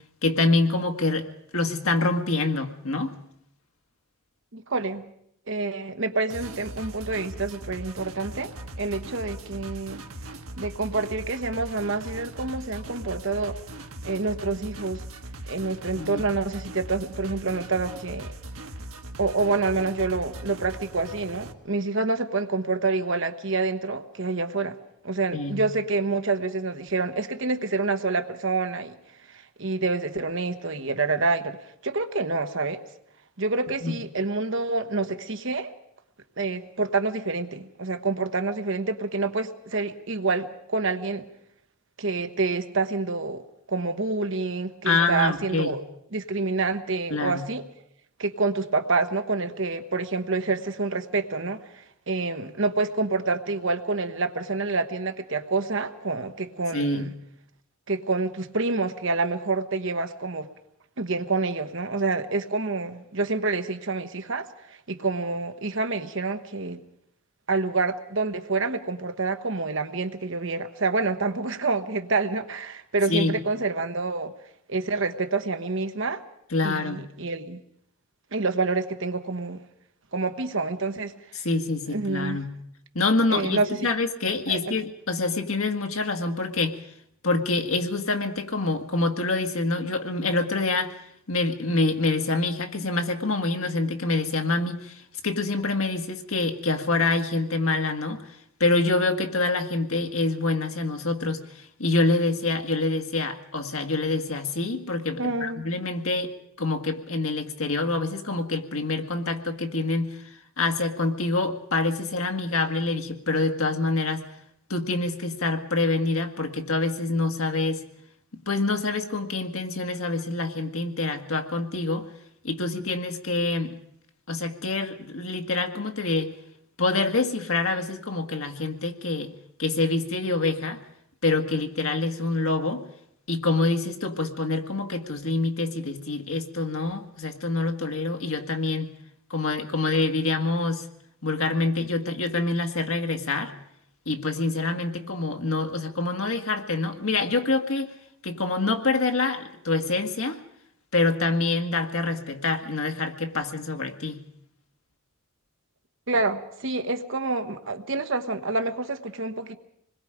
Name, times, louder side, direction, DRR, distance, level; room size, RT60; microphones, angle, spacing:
voice 1, 0.2-1.3 1.5-3.1 16.0-16.2 25.3-25.6 33.8-34.0 44.8-45.8 47.1-47.4 56.7-57.1 73.1-73.4 76.5-77.1 81.4-82.5 82.9-86.8 87.2-91.0 91.3-98.3 98.6-110.2 110.6-114.2 114.7-117.8 118.5-122.1 122.4-123.8 124.3-126.3 126.8-129.3 129.6-130.8 131.2-132.9 133.3-138.9 139.3-140.9 141.2-143.5 144.1-147.9 148.2-150.4 150.9-154.2, left 3 dB, 70° left, 6 dB, 1.8 m, -26 dB
voice 2, 4.5-5.0 5.5-8.5 8.8-10.0 10.6-13.6 14.0-15.0 15.5-18.3 19.2-24.8 25.0-28.9 29.3-31.6 31.8-32.8 33.4-35.7 36.4-41.2 42.0-43.4 43.7-45.8 46.1-47.6 48.2-57.1 57.9-60.5 61.0-64.5 64.9-66.8 67.5-74.3 74.7-76.2 76.6-77.6 78.3-79.6 80.1-81.1 81.9-82.4 83.3-83.7 84.5-84.7 105.2-105.7 156.1-159.6, right 3 dB, 55° right, 8 dB, 1.2 m, -27 dB
sound 1, 6.3-21.5, right 1 dB, 75° right, 1.5 m, -40 dB
26.0 x 21.0 x 5.1 m, 0.72 s
head